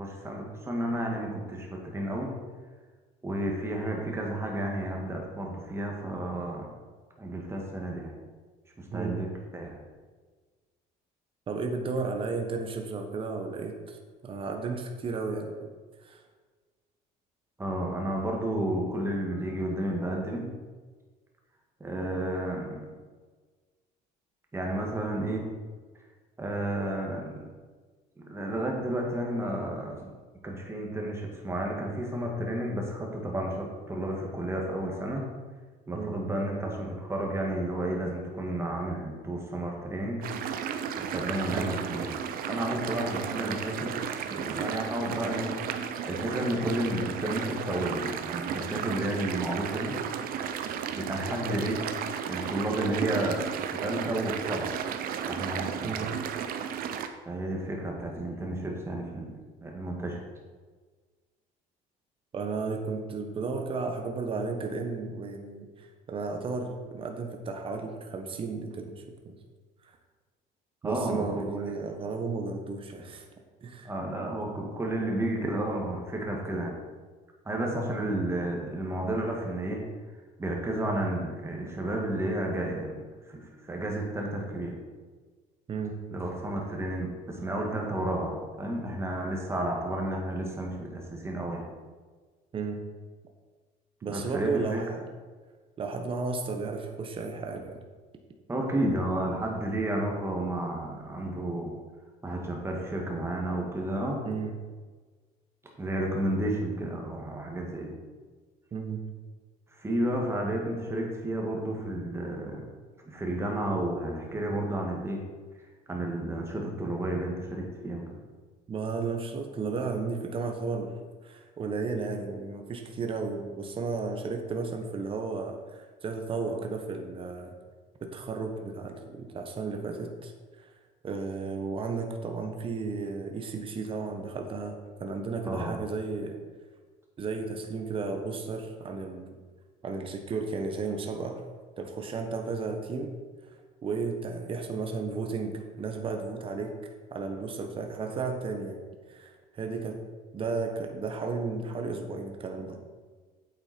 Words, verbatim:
مش هساعدك، خصوصا ان انا يعني ما كنتش بتدين قوي، وفي حاجات في كذا حاجه يعني هبدا برضه فيها، ف اجلتها السنه دي، مش مستعد مم. كفايه. طب ايه بتدور على اي انترنشيبس او كده ولا لقيت؟ انا قدمت في كتير اوي يعني. اه انا برضو كل اللي يجي قدامي بقدم. آه يعني مثلا ايه، آه لغايه دلوقتي يعني ما ما كانش في انترنشيبس معينه، كان في سمر تريننج بس خدته طبعا نشاط طلابي في الكليه في اول سنه. المفروض بقى ان انت عشان تتخرج يعني اللي هو ايه لازم تكون عامل تو سمر تريننج تقدمهم هنا في الكليه. انا عملت واحد السنه اللي فاتت، يعني هحاول بقى ايه الفكره ان كل الانترنشيبس او الانترنشيبس اللي هي المعروفه دي يبقى حد ايه الطلاب اللي هي تالتة ورابعة عشان هتكون تخصص. فهي دي الفكرة بتاعت الانترنشيبس يعني في المنتشر. انا كنت بدور كده على حاجات برضه على لينكد ان، ويعني انا اعتبر مقدم في بتاع حوالي خمسين انترنشيب، بس اه ما ما هو يعني غالبا ما جربتوش يعني. اه لا هو ك- كل اللي بيجي كده اه فكرة في كده يعني. هي بس عشان ال- المعضلة بس إن إيه بيركزوا على ال- الشباب اللي هي جاي في في أجازة التالتة الكبيرة مم. اللي هو السمر تريننج، بس من أول تالتة ورابعة فاهم، إحنا لسه على اعتبار إن إحنا لسه مش متأسسين أوي يعني. مم. بس بس فهي دي برضه لو الفكرة. لو حد معاه واسطة بيعرف يخش أي حاجة يعني. هو أكيد هو الحد ليه علاقة مع عنده واحد شغال في شركة معينة وكده اه مم. زي ريكومنديشن كده أو حاجات زي دي. مم. في بقى فعاليات أنت شاركت فيها برضه في ال- في الجامعة، وهتحكي لي برضه عن الإيه عن الأنشطة الطلابية اللي أنت شاركت فيها وكده. ما أنا مش شرط اللي بقى عندي في الجامعة طبعا قليلة يعني، مفيش كتير أوي، بس أنا شاركت مثلا في اللي هو زي تطوع كده في ال- في التخرج بتاع بتاع السنة اللي فاتت. آه، وعندك طبعا في اي سي بي سي طبعا دخلتها، كان عندنا كده حاجة اه زي زي تسليم كده بوستر عن ال عن السكيورتي، يعني زي مسابقة انت بتخش انت وكذا تيم، ويحصل مثلا فوتنج، ناس بقى تفوت عليك على البوستر بتاعك، احنا طلعنا التاني يعني. هي دي كانت ده ك- ده حوالي من حوالي اسبوعين الكلام ده.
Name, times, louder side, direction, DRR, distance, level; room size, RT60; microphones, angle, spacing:
voice 1, 0.0-2.3 3.2-6.7 7.2-8.1 8.8-9.8 17.6-20.5 21.8-22.9 24.5-25.4 26.4-27.5 28.2-30.1 30.4-35.2 35.9-40.2 41.1-42.2 42.5-43.9 44.3-50.3 51.0-51.8 52.3-54.7 55.3-56.2 57.3-60.2 70.8-71.4 71.7-71.8 73.8-76.8 77.5-79.8 80.4-84.7 86.1-91.7 94.1-94.8 98.5-101.8 102.2-104.2 105.8-107.9 109.7-112.7 113.1-115.2 115.9-118.2 135.4-135.8, right 1 dB, 15° right, 0 dB, 2.0 m, -32 dB
voice 2, 11.5-15.7 16.0-16.2 35.9-36.2 41.5-41.7 55.8-56.1 62.3-69.4 70.8-73.2 73.6-73.9 85.7-86.0 92.5-92.8 94.0-95.0 95.8-97.8 104.2-104.5 108.7-109.0 118.7-127.6 128.0-130.3 130.6-130.7 131.0-136.4 137.2-139.4 139.8-141.4 141.8-143.2 143.5-146.7 147.1-148.8 149.1-150.0 150.3-152.8, right 4 dB, 35° right, 4 dB, 1.1 m, -34 dB
sound 1, 40.2-57.1, right 8 dB, 60° right, 0.8 m, -34 dB
8.5 x 8.1 x 4.5 m, 1.4 s
cardioid pair, 130°, 17 cm